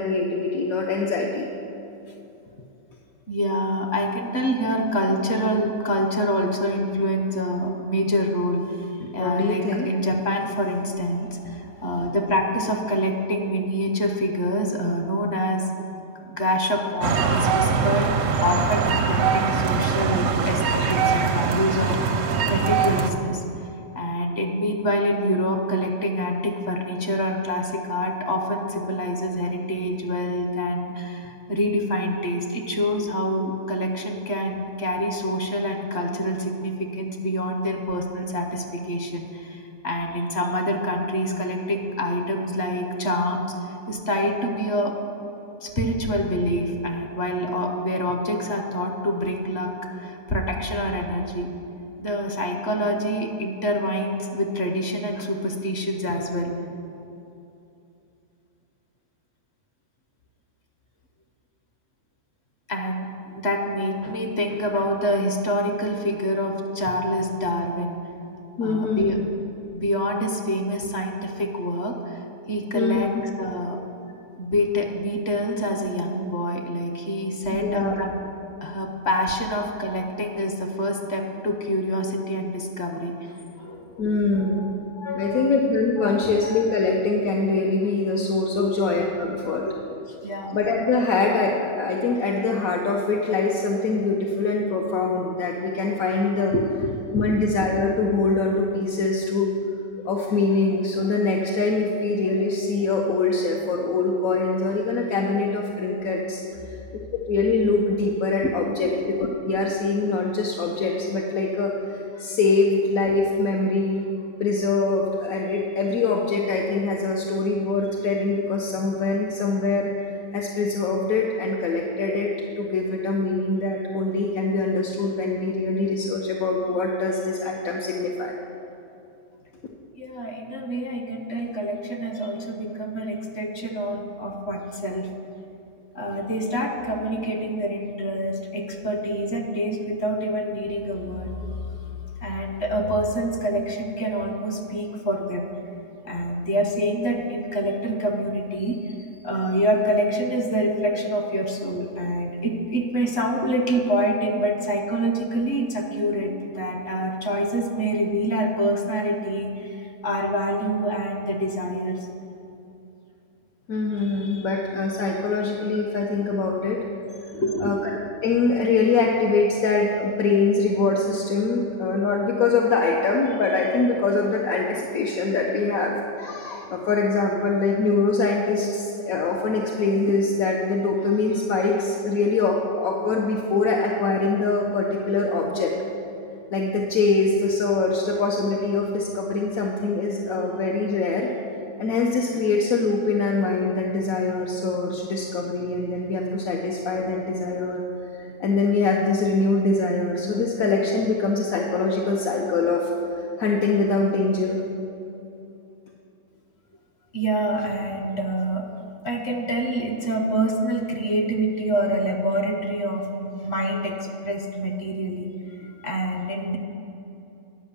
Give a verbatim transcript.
negativity, not anxiety. Yeah, I can tell here cultural culture also influence a major role. What Uh, do you like in think? Japan, for instance, uh, the practice of collecting miniature figures uh, known as gashapon is visible, often reflecting social aesthetics and values of materialism. And in meanwhile, in Europe, collecting antique furniture or classic art often symbolizes heritage, wealth, and redefined taste. It shows how collection can carry social and cultural significance beyond their personal satisfaction. And in some other countries, collecting items like charms is tied to be a spiritual belief, and while uh, where objects are thought to bring luck, protection, or energy, the psychology intertwines with tradition and superstitions as well. And that make me think about the historical figure of Charles Darwin. Uh, be- Mm-hmm. Beyond his famous scientific work, he collects Mm-hmm. uh, beet- beetles as a young boy. Like he said, a, Yeah. a passion of collecting is the first step to curiosity and discovery. Hmm. I think if done consciously, collecting can really be the source of joy and comfort. Yeah. But at the heart, I, I think at the heart of it lies something beautiful and profound that we can find the human desire to hold on to pieces to of meaning. So the next time if we really see a old chef or old coins or even a cabinet of trinkets, we should really look deeper at objects because we are seeing not just objects but like a saved life memory preserved, and it, every object I think has a story worth telling because someone somewhere has preserved it and collected it to give it a meaning that only can be understood when we really research about what does this item signify. Yeah, in a way, I can tell collection has also become an extension of, of oneself. Uh, they start communicating their interest, expertise, and taste without even needing a word. And a person's collection can almost speak for them. And they are saying that in collector community, uh, your collection is the reflection of your soul. And it, it may sound little poetic, but psychologically it's accurate that our choices may reveal our personality, our value, and the desires. Mm-hmm. But uh, psychologically, if I think about it, uh, collecting really activates that brain's reward system, uh, not because of the item, but I think because of that anticipation that we have. Uh, for example, like neuroscientists uh, often explain this that the dopamine spikes really oc- occur before acquiring the particular object. Like the chase, the search, the possibility of discovering something is uh, very rare, and hence this creates a loop in our mind that desire, search, discovery, and then we have to satisfy that desire, and then we have this renewed desire. So this collection becomes a psychological cycle of hunting without danger. Yeah, and uh, I can tell it's a personal creativity or a laboratory of mind expressed materially. And in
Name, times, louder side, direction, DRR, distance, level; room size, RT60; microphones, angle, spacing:
voice 1, 0.0-1.5 9.0-9.9 68.6-69.3 72.7-73.0 77.5-78.0 84.0-84.7 85.1-89.7 90.5-96.5 97.1-99.6 100.0-106.4 107.3-108.9 109.5-114.0 114.4-128.4 163.7-166.8 167.6-185.7 186.5-191.3 191.8-197.8 198.4-202.9 203.2-204.6, left 3 dB, 75° left, -1 dB, 1.2 m, -23 dB
voice 2, 3.3-8.9 9.1-15.7 16.2-18.1 18.4-23.4 23.9-44.9 45.6-51.5 52.0-56.5 62.7-63.1 63.3-68.0 68.6-69.2 69.7-72.2 72.5-73.1 73.4-73.8 74.4-78.1 78.6-84.1 84.4-85.5 86.0-86.3 88.5-88.8 89.4-89.8 90.1-90.6 96.5-96.6 96.9-97.4 108.4-108.5 108.8-109.0 130.0-135.1 135.9-141.7 142.2-145.5 146.0-162.1 167.3-167.7 207.1-208.7 209.0-215.3 215.6-216.6, equal, 50° left, 3 dB, 1.1 m, -26 dB
sound 1, 17.0-23.1, right 6 dB, 85° right, 1.1 m, -22 dB
9.8 x 5.3 x 7.1 m, 2.8 s
omnidirectional pair, 1.5 m